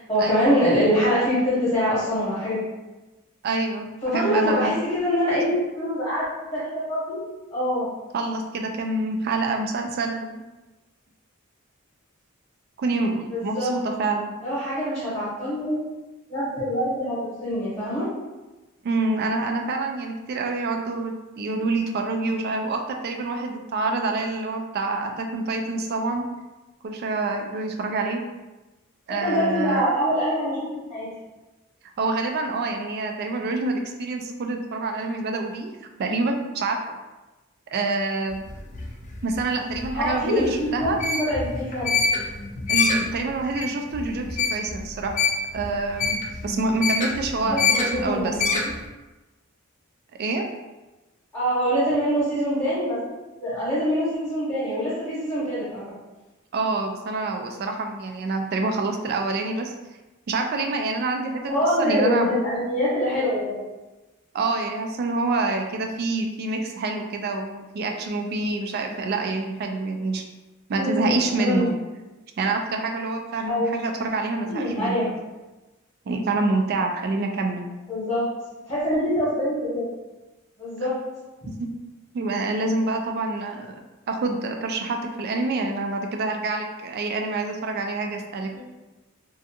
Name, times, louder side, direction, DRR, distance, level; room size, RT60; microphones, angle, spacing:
voice 1, 0.0-2.6 4.0-6.2 6.5-7.2 7.5-7.9 13.3-13.7 14.4-15.8 16.3-18.1 29.1-31.1 39.9-41.9 47.5-48.7 51.3-53.0 53.4-55.8 61.5-63.6 70.7-71.7 73.5-73.7 74.5-75.1 77.9-78.3 78.7-79.9 80.6-80.9 88.5-88.6, equal, 15° left, -10 dB, 0.9 m, -24 dB
voice 2, 3.4-3.9 4.1-4.7 8.1-10.4 12.8-14.3 18.8-26.3 26.8-28.2 29.1-29.9 32.0-35.7 36.0-36.8 37.7-38.5 39.2-41.0 42.7-45.1 45.5-48.3 50.2-50.5 56.5-59.7 60.3-62.4 64.3-70.2 70.7-71.7 72.4-75.1 76.1-77.7 81.5-81.7 82.1-83.8 84.1-88.5, right 3 dB, 50° right, 4 dB, 0.3 m, -27 dB
sound 1, 38.3-48.8, left 4 dB, 35° left, 0.4 m, -26 dB
2.5 x 2.3 x 2.6 m, 1.1 s
head